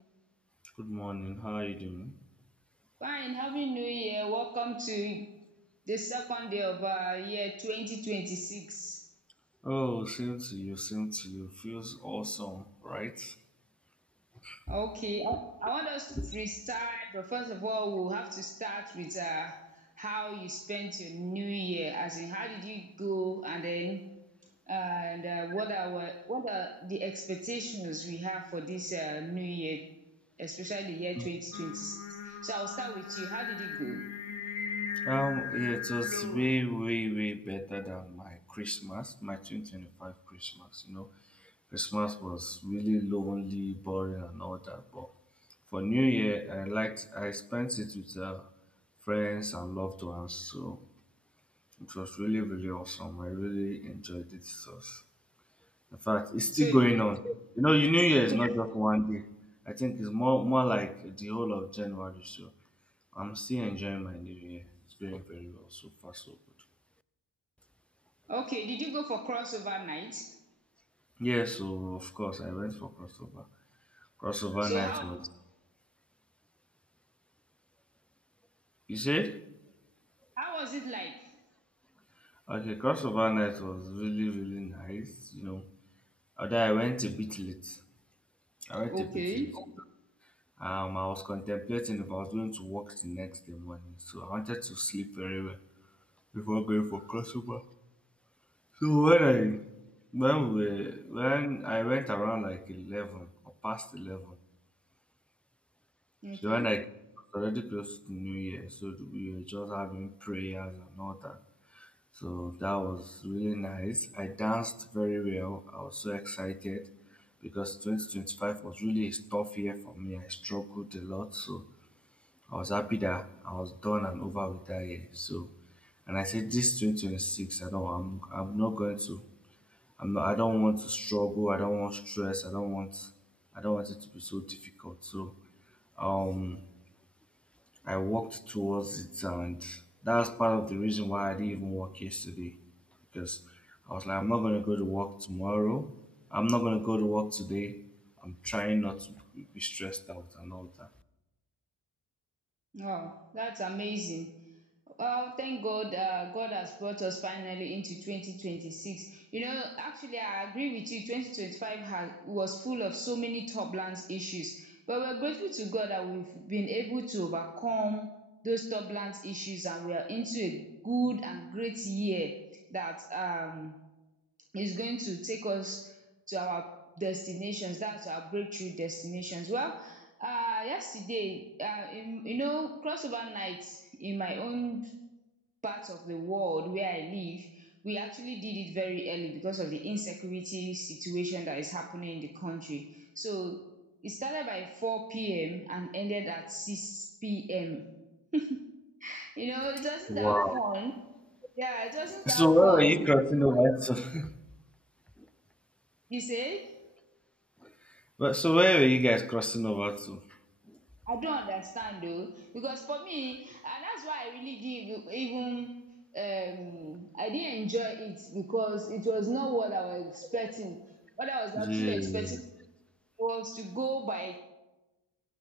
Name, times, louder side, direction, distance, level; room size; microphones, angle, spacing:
voice 1, 0.8-2.2 9.6-13.4 14.4-14.6 16.2-16.3 31.2-31.3 35.0-41.1 41.7-45.1 45.7-48.5 49.1-50.8 51.8-55.0 56.0-59.3 59.7-62.5 63.1-64.6 65.0-66.4 71.2-73.4 74.2-75.3 78.9-79.4 82.5-85.7 86.4-87.8 88.6-89.6 90.6-95.6 96.3-97.6 98.8-99.7 100.1-103.3 103.6-104.3 106.3-106.9 107.3-111.4 111.7-116.9 117.4-121.6 122.5-125.5 126.1-129.2 130.0-133.1 133.5-135.3 136.0-136.6 137.8-142.6 143.1-143.4 143.9-145.9 146.3-147.8 148.2-150.9 200.1-200.7 202.3-204.4 205.2-205.3 207.6-210.4 210.7-210.8 221.5-222.4, equal, ahead, 0.6 m, -32 dB
voice 2, 3.0-5.3 5.9-9.0 14.7-24.0 24.7-29.8 30.4-31.9 32.2-34.1 56.5-56.7 57.8-58.4 68.3-70.3 74.6-75.0 80.4-81.3 88.9-89.5 106.2-106.7 152.7-154.3 155.0-168.1 168.4-172.3 172.7-173.7 174.5-176.0 176.3-176.6 177.0-184.9 185.6-193.6 194.0-197.8 198.3-198.6 199.0-200.9 201.6-203.0 206.1-206.6 211.1-215.7 216.1-220.8 221.2-222.4 223.2-224.4, right 2 dB, 15° right, 1.3 m, -35 dB
Singing, 31.5-36.6, left 8 dB, 85° left, 2.0 m, -38 dB
17.0 x 16.5 x 4.1 m
cardioid pair, 60°, 49 cm